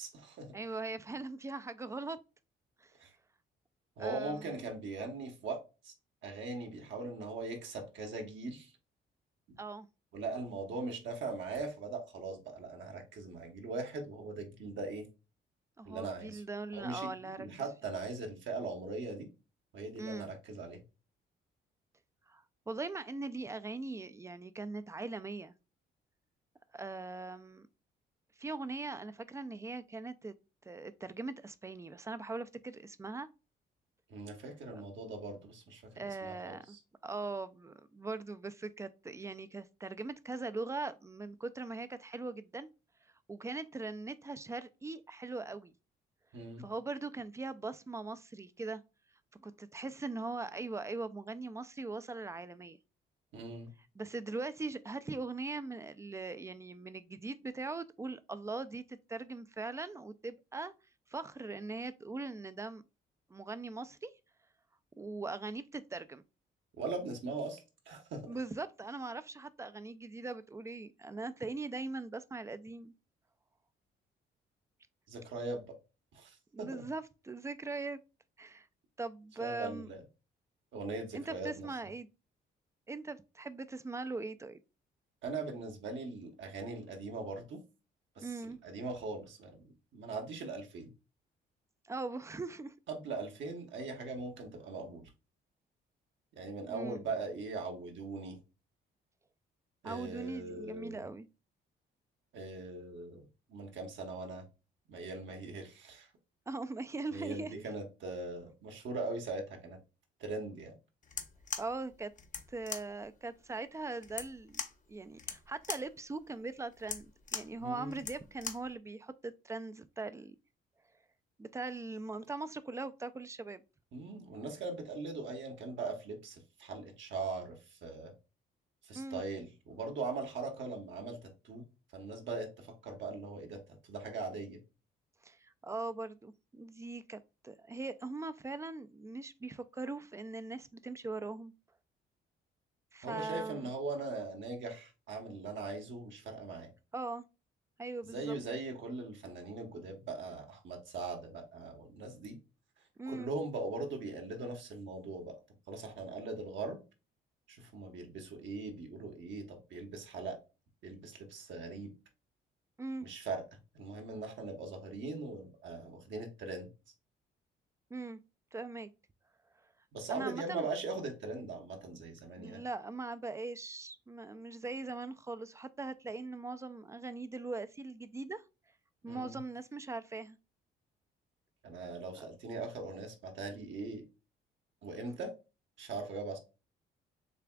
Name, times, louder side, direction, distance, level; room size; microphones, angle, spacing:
voice 1, 0.0-0.5 3.0-3.1 4.0-5.9 6.2-8.7 9.5-9.6 10.1-15.0 15.8-16.4 16.7-19.3 19.7-20.8 34.1-35.8 36.2-36.8 46.3-46.7 53.3-53.7 66.8-68.3 75.1-75.8 76.1-76.8 79.4-80.0 80.7-81.7 85.2-87.6 88.2-89.6 89.9-90.9 92.9-95.1 96.4-98.4 99.8-101.0 102.3-104.4 104.9-106.1 107.1-109.8 110.2-110.8 117.6-118.0 123.9-128.1 128.8-131.6 131.9-133.6 133.9-134.6 143.0-146.7 148.0-152.3 153.1-155.3 155.7-156.8 157.5-160.4 160.8-161.9 163.0-163.4 163.7-166.7 169.9-172.6 179.1-179.4 181.6-184.0 184.8-185.3 185.8-186.4, right 3 dB, 70° right, 1.3 m, -40 dB
voice 2, 0.5-2.2 2.8-2.9 4.0-4.5 9.6-9.9 15.8-17.5 20.0-20.3 22.3-25.5 26.7-27.7 28.4-30.3 30.7-33.3 34.7-34.8 36.0-36.8 37.0-42.7 43.3-45.7 46.6-48.8 49.4-52.8 54.0-60.7 61.1-62.8 63.3-64.1 65.0-66.2 68.3-72.9 76.5-78.0 78.4-78.7 79.0-79.9 81.1-82.1 82.9-84.6 88.2-88.6 91.9-92.7 96.7-97.0 99.8-101.3 106.5-107.6 111.6-112.1 112.5-114.6 114.9-120.4 121.4-123.6 128.9-129.2 135.2-141.5 142.9-143.7 146.9-147.2 147.8-148.4 153.0-153.3 162.8-163.1 167.9-168.2 168.5-168.9 170.1-170.7 172.4-178.4 179.0-180.4 182.1-182.3 185.1-185.2, right 3 dB, 15° right, 0.4 m, -41 dB
pulling fan light switch, 111.0-118.7, left 6 dB, 40° left, 0.6 m, -43 dB
6.8 x 2.4 x 2.3 m
cardioid pair, 90°, 20 cm